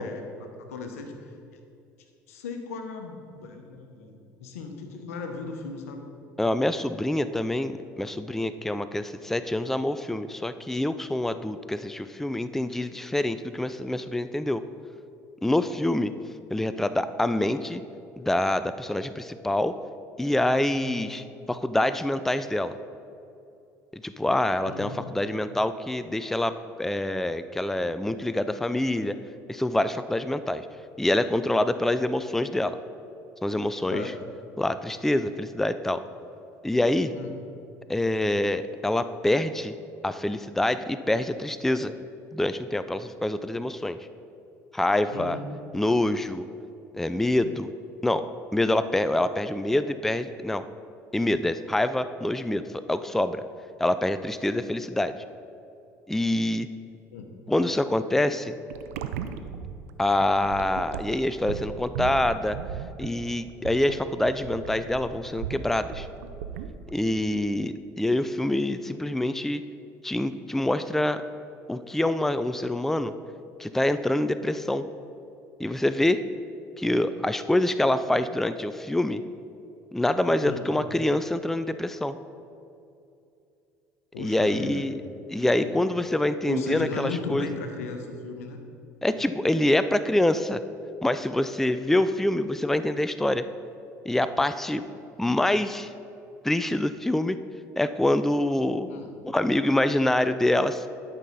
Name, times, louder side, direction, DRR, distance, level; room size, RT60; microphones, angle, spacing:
voice 1, 0.0-1.3 2.3-6.1 20.8-21.0 24.6-25.0 33.9-34.2 37.1-37.3 45.1-45.4 57.1-57.3 80.4-80.7 84.1-84.8 85.6-85.8 86.5-88.6 98.9-99.1, left 4 dB, 85° left, 5 dB, 0.9 m, -36 dB
voice 2, 6.4-14.6 15.4-16.1 16.5-17.8 18.2-19.8 20.2-22.8 23.9-29.2 29.5-30.7 31.0-32.8 33.4-34.0 34.6-36.0 36.6-37.1 37.9-39.7 40.0-41.9 42.3-44.0 44.7-45.4 45.7-46.4 46.9-47.7 48.0-48.3 48.5-50.6 51.1-53.4 53.8-55.1 56.1-56.7 57.5-58.6 60.0-62.6 63.0-66.1 66.9-69.6 70.0-71.2 71.7-73.1 73.6-74.9 75.6-76.2 76.8-79.2 79.9-82.2 84.2-84.9 85.3-87.5 89.0-90.6 91.0-93.4 94.1-94.8 95.2-95.9 96.4-97.4 97.8-98.9 99.2-100.9, left 1 dB, 5° left, 12 dB, 0.4 m, -26 dB
sound 1, 58.7-67.1, right 8 dB, 85° right, 0.4 m, -37 dB
12.0 x 5.6 x 4.0 m, 2.6 s
hypercardioid pair, 70°, 8 cm